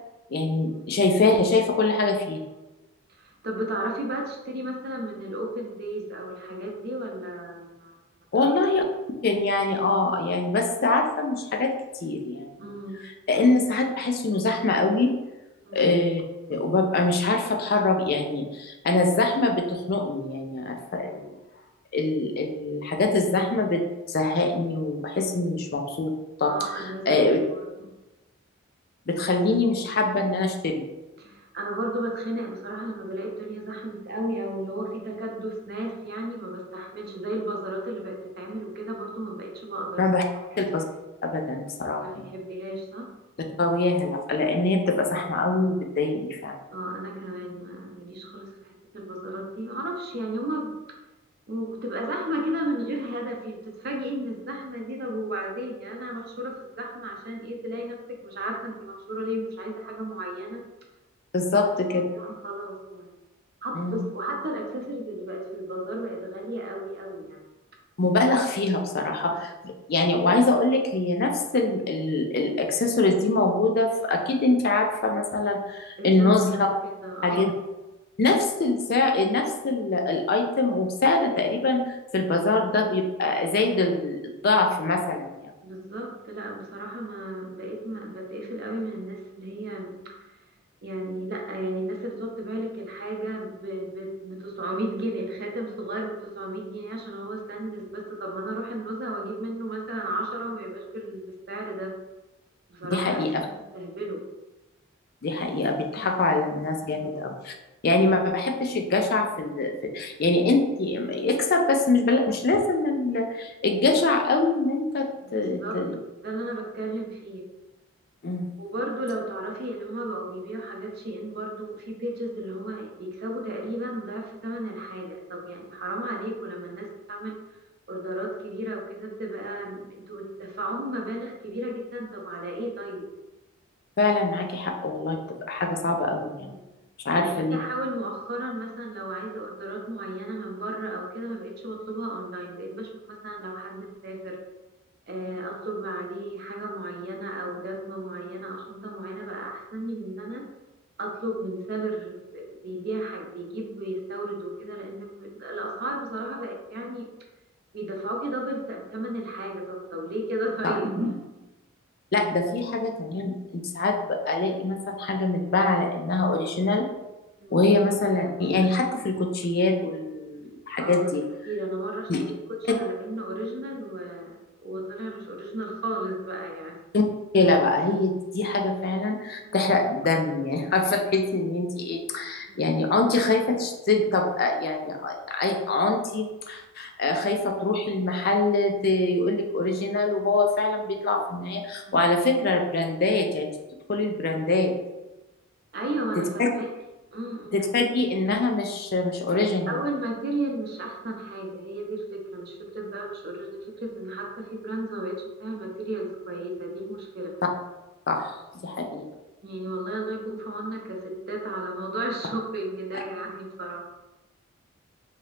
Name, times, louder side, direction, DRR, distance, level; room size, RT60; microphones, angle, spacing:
voice 1, 0.3-2.4 8.3-8.8 9.2-11.7 12.0-12.5 13.0-15.1 15.7-16.2 16.5-21.4 21.9-23.8 24.1-26.5 27.1-27.4 29.1-30.8 40.0-40.2 40.6-40.8 41.2-42.3 43.6-46.6 61.3-62.0 63.7-64.0 68.0-76.7 77.2-77.5 78.2-85.5 102.9-103.4 105.2-107.5 107.8-115.9 118.2-118.5 134.0-135.2 135.5-136.5 137.0-137.6 160.6-160.8 162.1-166.9 167.5-171.2 172.1-172.2 176.9-177.0 177.3-193.5 193.9-194.7 196.4-196.5 197.5-199.8 208.1-208.3 208.6-209.0, left 3 dB, 45° left, 4 dB, 0.4 m, -24 dB
voice 2, 3.1-8.0 8.4-8.5 12.6-13.0 15.6-16.0 26.5-27.9 31.2-40.0 40.5-40.8 42.0-43.2 46.7-50.8 51.5-60.6 61.5-63.1 63.6-67.4 69.1-69.3 76.0-76.3 76.6-76.7 77.0-77.5 85.6-90.3 90.8-101.9 102.7-104.2 106.0-106.1 106.9-107.1 115.2-115.8 116.2-117.5 118.6-127.4 127.9-133.1 136.5-136.7 137.1-144.4 145.1-150.5 151.0-157.1 157.7-161.2 167.4-167.7 170.8-171.1 171.5-176.8 179.4-179.7 182.4-182.7 191.9-192.1 195.7-196.7 197.1-197.6 199.7-205.1 205.4-207.3 209.4-213.9, right 1 dB, 50° right, 1 dB, 0.6 m, -34 dB
3.6 x 2.8 x 3.3 m, 1.0 s
head